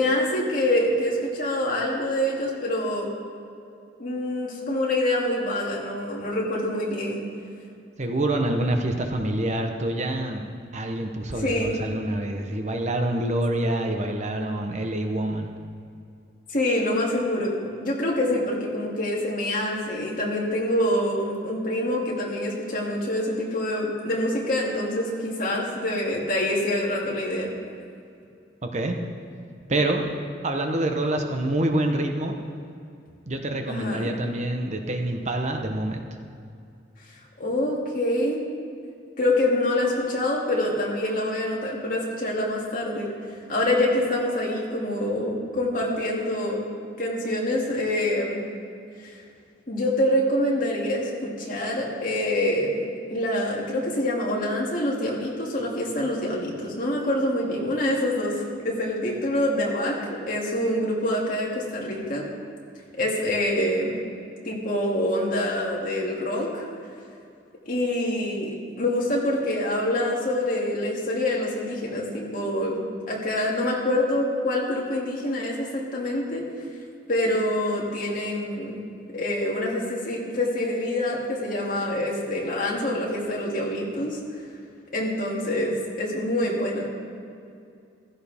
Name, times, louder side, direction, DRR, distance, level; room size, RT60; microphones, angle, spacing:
voice 1, 0.0-3.1 4.0-7.2 11.4-11.8 16.5-27.5 33.7-34.1 37.4-38.4 39.2-43.1 43.5-46.6 47.0-48.4 49.0-49.2 49.7-62.3 63.0-64.0 64.4-66.7 67.7-76.4 77.1-78.8 79.1-84.2 84.9-86.9, left 1 dB, 50° left, -3 dB, 2.6 m, -26 dB
voice 2, 8.0-15.5 28.6-29.0 29.7-30.1 30.4-32.4 33.3-36.0, right 1 dB, 40° right, 4 dB, 1.0 m, -26 dB
15.5 x 14.5 x 3.6 m, 2.5 s
head